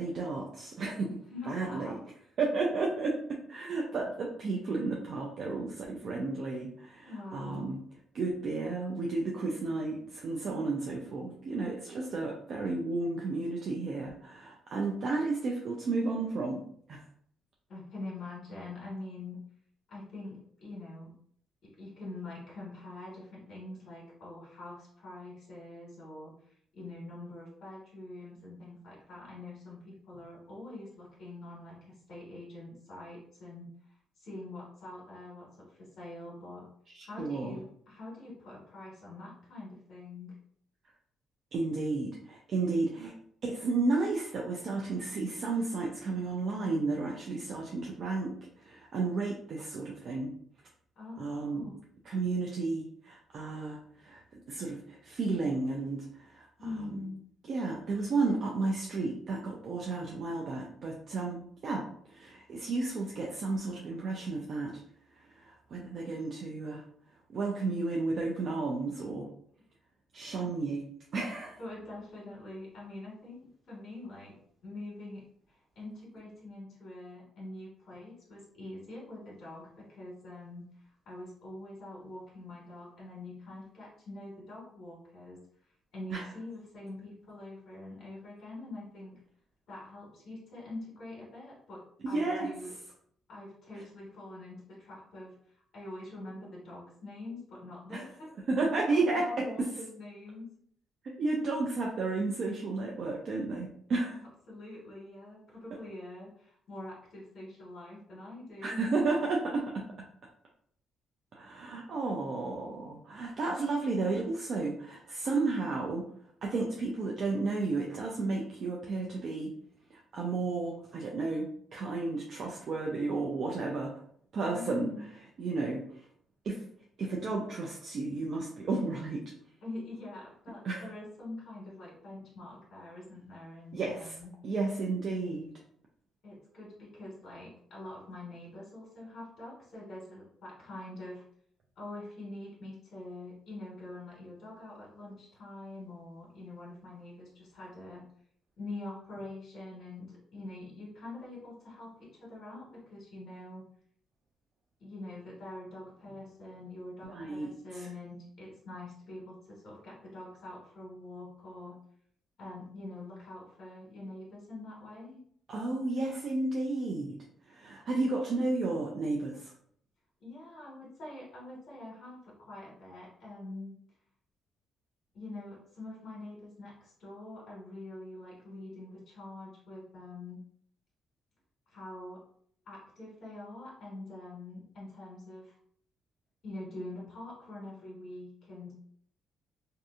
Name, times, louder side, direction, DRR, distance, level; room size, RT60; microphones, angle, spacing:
voice 1, 0.0-1.2 1.5-2.0 2.4-7.8 8.1-16.6 16.9-17.0 36.9-37.6 41.5-43.1 43.4-50.3 51.2-51.7 52.1-56.5 57.5-64.8 65.1-66.8 67.3-69.3 70.1-70.8 71.1-71.6 86.1-86.3 92.0-92.5 97.9-98.0 98.5-99.7 101.0-104.2 108.6-109.8 111.3-116.1 116.4-119.5 119.9-123.9 124.3-124.9 125.4-126.0 126.4-126.6 127.0-129.2 130.6-130.9 133.7-135.5 157.0-157.9 165.5-167.2 167.5-169.5, right 3 dB, 55° right, -1 dB, 0.4 m, -32 dB
voice 2, 1.3-2.0 7.0-7.7 17.7-19.4 19.9-21.1 21.6-36.7 37.0-40.3 51.0-51.8 56.6-57.2 70.4-70.5 71.6-74.3 74.6-75.2 75.5-89.2 89.7-92.7 93.3-98.3 98.9-100.5 104.1-104.2 104.5-108.8 124.4-125.0 129.6-134.3 136.2-141.2 141.8-148.0 148.6-153.6 154.8-161.8 162.4-165.2 170.2-173.7 175.1-180.4 181.7-182.2 182.7-185.6 186.4-188.7, left 2 dB, 65° left, -6 dB, 1.1 m, -45 dB
2.6 x 2.6 x 2.3 m, 0.64 s
cardioid pair, 90°, 0 cm